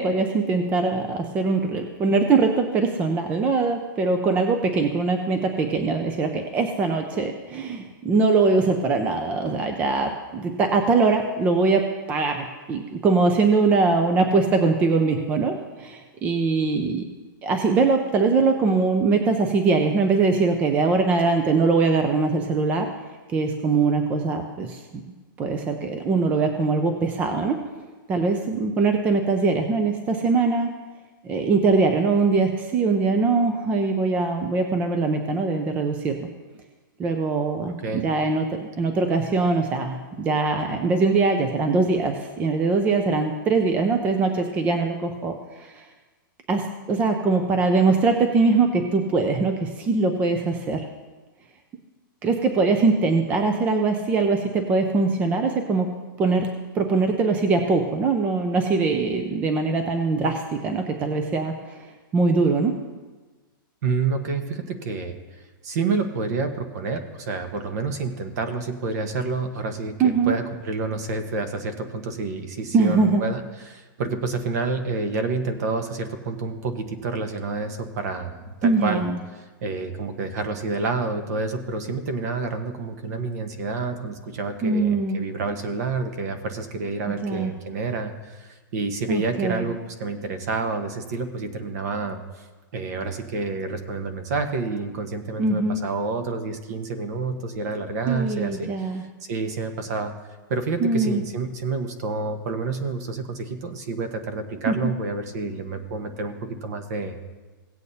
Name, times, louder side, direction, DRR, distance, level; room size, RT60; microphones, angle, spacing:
voice 1, 0.0-11.8 12.1-17.0 17.4-22.9 23.3-24.8 25.4-27.6 28.1-30.7 31.2-36.3 37.0-45.8 46.5-50.8 52.2-55.9 56.2-56.5 56.7-61.8 62.1-62.7 70.0-70.3 72.7-73.2 78.6-79.2 84.6-85.2 87.2-87.5 89.1-89.6 95.4-95.8 98.1-99.0 100.8-101.2 104.7-104.8, right 4 dB, 15° right, 5 dB, 0.4 m, -22 dB
voice 2, 37.8-38.1 63.8-65.1 65.6-79.1 79.6-92.4 92.7-98.9 99.3-100.1 100.5-107.2, right 4 dB, 45° right, 8 dB, 1.1 m, -29 dB
17.5 x 8.2 x 2.7 m, 1.3 s
hypercardioid pair, 170°, 12 cm